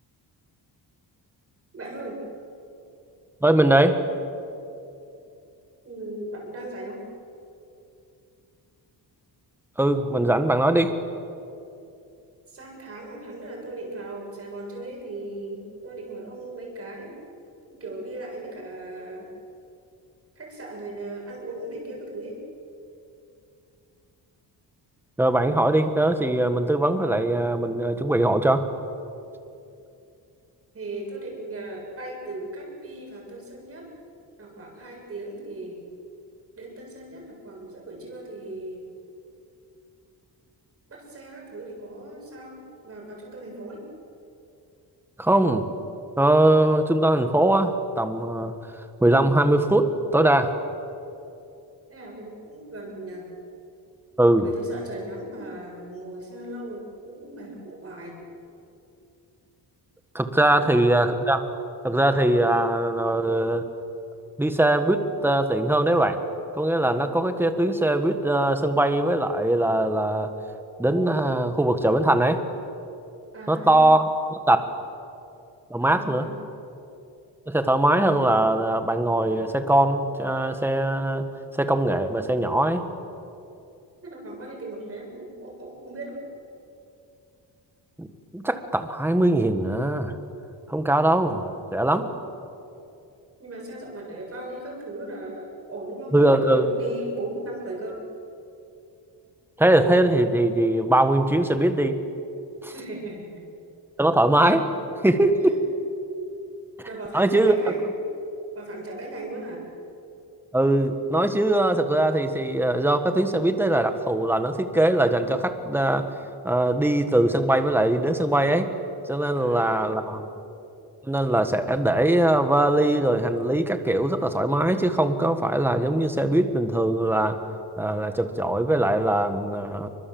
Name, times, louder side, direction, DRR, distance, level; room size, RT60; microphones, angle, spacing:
voice 1, 1.7-2.2 5.8-7.1 12.5-17.2 17.7-19.3 20.4-22.4 30.7-33.9 34.4-35.8 36.6-38.8 40.9-43.9 51.9-53.3 54.4-58.2 60.5-60.7 73.3-73.8 75.8-76.4 84.0-86.3 93.4-98.1 102.7-103.5 105.4-105.5 106.8-107.9 108.6-109.7 119.4-120.0, right 2 dB, 35° right, -1 dB, 7.2 m, -37 dB
voice 2, 3.4-4.0 9.8-10.9 25.2-28.6 45.2-45.6 46.2-48.5 49.0-50.5 54.2-54.5 60.1-61.5 61.8-63.7 64.4-66.2 66.5-70.3 70.8-72.4 73.5-74.6 75.7-76.3 77.5-81.3 81.5-82.8 88.0-88.1 88.3-90.1 90.7-92.1 96.1-96.7 99.6-102.0 102.6-102.7 104.0-104.7 105.0-105.6 107.1-107.5 110.5-116.1 116.4-118.7 119.0-120.2 121.0-127.4 127.8-129.9, right 1 dB, 5° right, 8 dB, 1.6 m, -21 dB
29.0 x 25.0 x 7.8 m, 2.7 s
wide cardioid pair, 170°, 41 cm